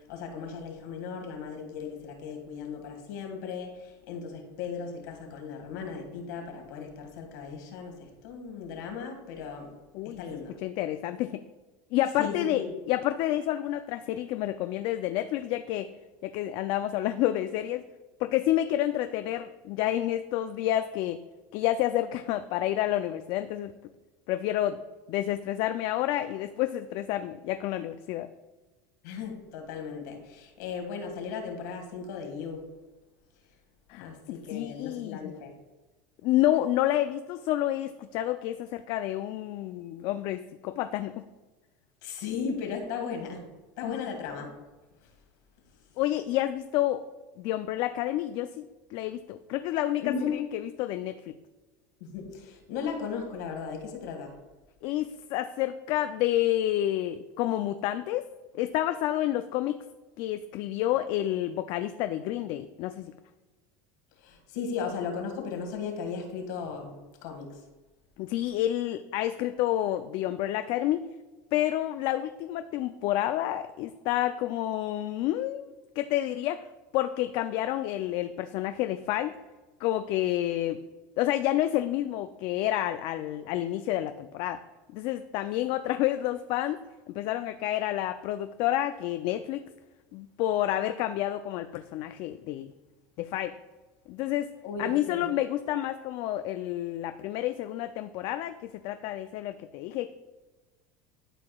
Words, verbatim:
O sea, como ella es la hija menor, la madre quiere que se la quede cuidando para siempre. Entonces Pedro se casa con la hermana de Tita para poder estar cerca de ella. No sé, es todo un drama, pero Uy, está lindo. Escucha interesante. Y aparte, sí. de, y aparte de eso, ¿alguna otra serie que me recomiendes de Netflix? Ya que, ya que andábamos hablando de series. Porque sí me quiero entretener ya en estos días que, que ya se acerca para ir a la universidad. Entonces prefiero desestresarme ahora y después estresarme ya con la universidad. Totalmente. Eh, bueno, salió la temporada cinco de You. Así que sí. No sé si la viste. No, no la he visto, solo he escuchado que es acerca de un hombre psicópata, ¿no? Sí, pero está buena, está buena la trama. Oye, ¿y has visto The Umbrella Academy? Yo sí la he visto, creo que es la única serie que he visto de Netflix. No la conozco, la verdad, ¿de qué se trata? Es acerca de como mutantes, está basado en los cómics que escribió el vocalista de Green Day, no sé si... Sí, sí, o sea, lo conozco, pero no sabía que había escrito cómics. Sí, él ha escrito The Umbrella Academy, pero la última temporada está como, ¿qué te diría? Porque cambiaron el, el personaje de Five, como que, o sea, ya no es el mismo que era al, al, al inicio de la temporada. Entonces también otra vez los fans empezaron a caer a la productora, que Netflix, por haber cambiado como el personaje de, de Five. Entonces, Uy, a mí solo me gusta más como el, la primera y segunda temporada, que se trata de eso, lo que te dije,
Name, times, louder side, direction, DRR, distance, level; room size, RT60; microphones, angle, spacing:
voice 1, 0.1-7.9 8.2-9.7 10.0-10.5 12.2-12.7 29.0-32.6 34.0-35.5 42.0-43.4 43.8-44.5 50.0-50.4 52.0-54.3 64.2-67.0 67.2-67.6 94.6-95.3, left 6 dB, 85° left, 2 dB, 1.8 m, -36 dB
voice 2, 10.6-11.4 11.9-15.9 16.2-17.9 18.2-21.2 21.5-23.7 24.3-24.8 25.1-28.3 33.9-35.3 36.2-41.2 43.8-44.0 46.0-47.0 47.4-48.7 48.9-51.2 54.8-58.3 58.6-59.8 60.2-63.1 68.2-71.0 71.5-75.7 76.0-76.6 76.9-79.3 79.8-80.8 81.2-84.6 84.9-86.8 87.1-89.6 90.1-92.7 93.2-93.5 94.1-94.5 94.8-100.1, left 13 dB, 60° left, 9 dB, 0.4 m, -29 dB
12.0 x 4.7 x 2.3 m, 1.2 s
supercardioid pair, 115°, 9 cm